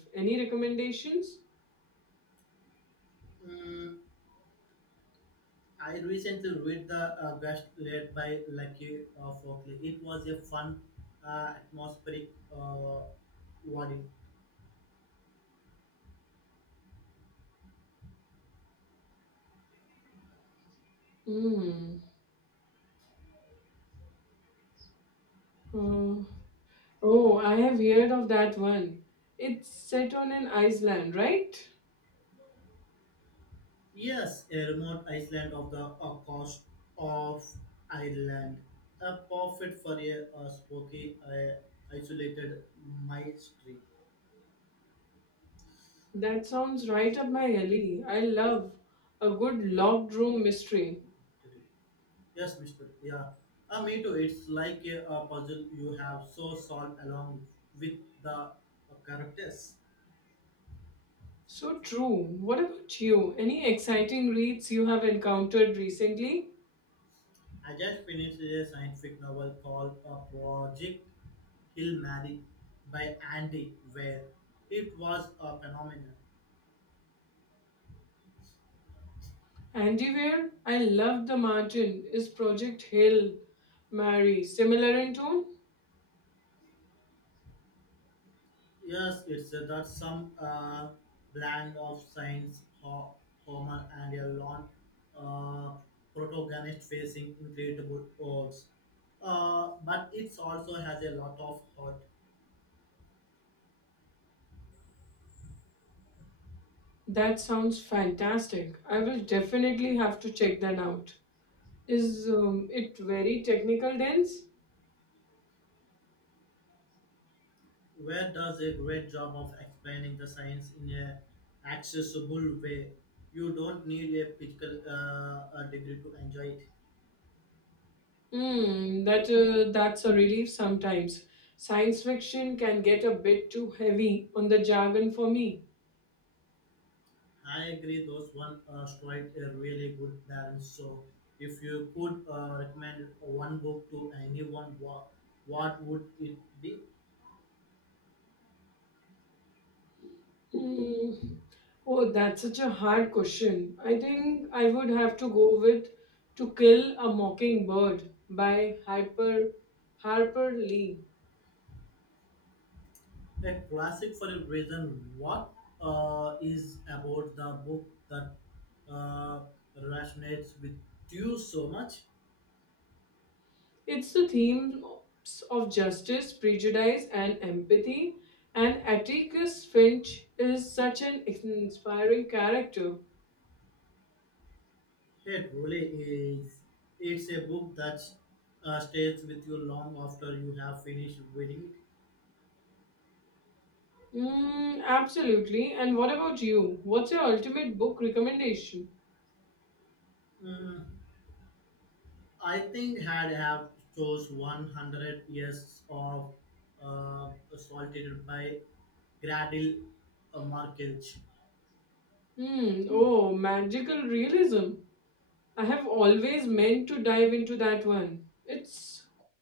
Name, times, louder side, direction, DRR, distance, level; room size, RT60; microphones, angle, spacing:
voice 1, 0.0-1.3 21.3-22.0 25.7-26.3 27.0-29.0 29.4-31.7 46.1-48.7 49.2-51.0 61.5-66.4 79.7-83.4 83.9-85.5 107.1-111.0 111.9-114.4 128.3-131.2 131.6-135.6 150.5-151.4 151.9-155.9 156.4-159.5 160.0-161.0 173.9-175.0 175.3-178.1 178.5-183.0 194.1-198.9 212.4-214.8 215.6-219.2, left 1 dB, 65° left, 0 dB, 3.8 m, -27 dB
voice 2, 3.4-3.9 5.8-10.8 11.2-12.2 12.5-13.1 13.6-14.0 25.8-26.0 32.4-32.5 33.9-36.6 37.0-37.5 37.9-38.6 39.0-41.6 41.9-43.4 43.6-43.8 52.4-53.3 53.7-57.4 57.7-58.0 58.2-58.5 59.0-59.7 67.6-70.9 71.8-72.4 72.9-74.2 74.7-76.1 88.8-90.9 91.3-92.5 92.8-93.1 93.5-94.6 95.1-95.7 96.1-98.6 99.2-102.0 118.0-121.1 121.6-122.9 123.3-126.5 137.4-141.0 141.4-145.0 145.5-146.8 163.4-167.8 168.1-168.3 168.9-169.4 169.8-170.7 171.1-172.0 185.2-186.5 187.0-188.1 188.6-191.7 200.4-200.8 202.4-203.7 204.0-206.3 206.8-208.6 209.2-209.8 210.3-211.2 212.9-213.0, left 1 dB, 5° left, 1 dB, 2.7 m, -37 dB
14.0 x 7.1 x 2.3 m, 0.29 s
omnidirectional pair, 1.7 m